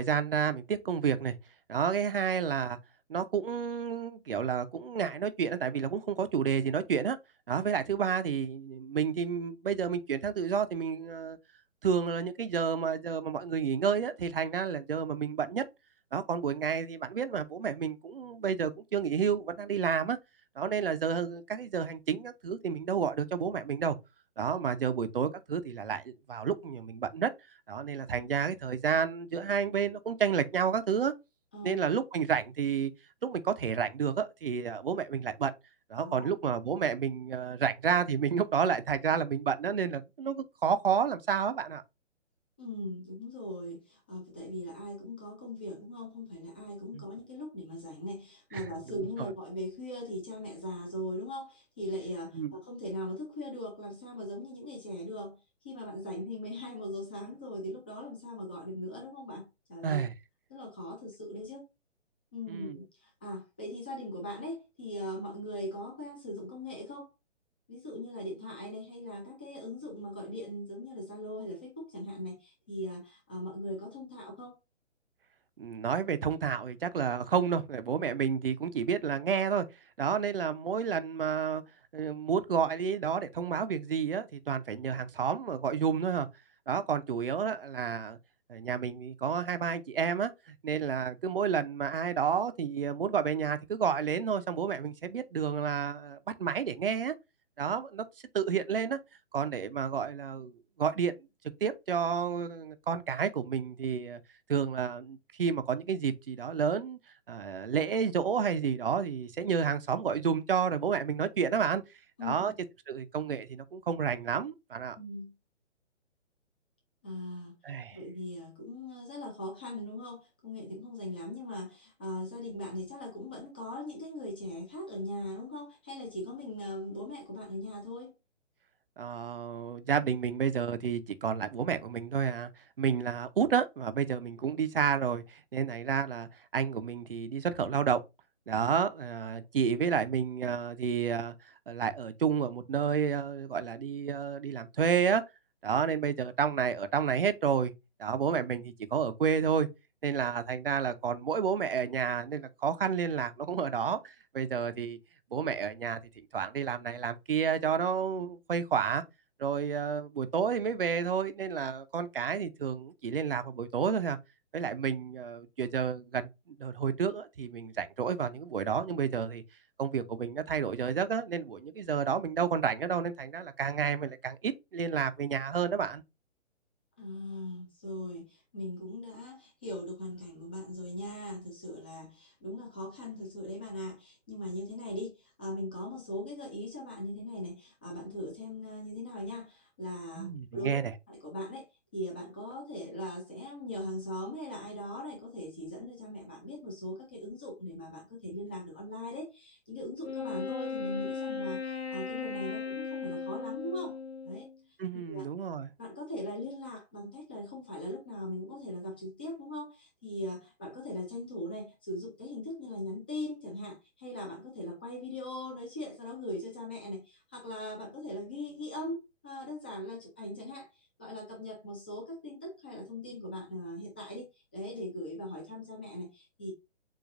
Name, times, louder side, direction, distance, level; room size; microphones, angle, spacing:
voice 1, 0.0-1.4 1.7-2.8 3.1-7.2 7.5-11.4 11.8-15.6 16.1-20.2 20.6-24.0 24.4-27.3 27.7-31.1 31.6-32.9 33.2-35.5 35.9-41.8 46.9-47.0 48.5-49.3 52.3-52.5 59.8-60.1 62.5-62.8 75.6-79.7 80.0-81.6 81.9-86.3 86.7-88.2 88.5-97.1 97.6-98.0 98.3-99.0 99.3-100.5 100.8-101.1 101.6-104.2 104.5-107.0 107.3-111.8 112.2-112.5 112.9-115.0 117.7-118.0 129.0-132.5 132.8-138.0 138.5-141.3 141.7-145.2 145.6-147.7 148.0-149.7 150.0-155.0 155.3-156.0 156.3-159.0 159.4-164.2 164.5-166.3 166.6-169.4 169.8-176.0 190.2-190.9 204.8-205.7, right 7 dB, 50° right, 0.6 m, -30 dB
voice 2, 42.6-55.4 55.6-60.0 60.5-61.6 62.3-67.1 67.7-74.6 112.2-112.5 115.0-115.3 117.0-117.5 117.9-128.1 177.0-191.6 191.9-203.9 204.2-204.5 205.1-205.3 205.8-220.7 221.0-226.5, left 1 dB, 10° left, 0.5 m, -40 dB
Wind instrument woodwind instrument, 200.0-204.6, left 5 dB, 60° left, 1.1 m, -37 dB
7.1 x 2.5 x 2.5 m
figure-of-eight pair, 135°, 36 cm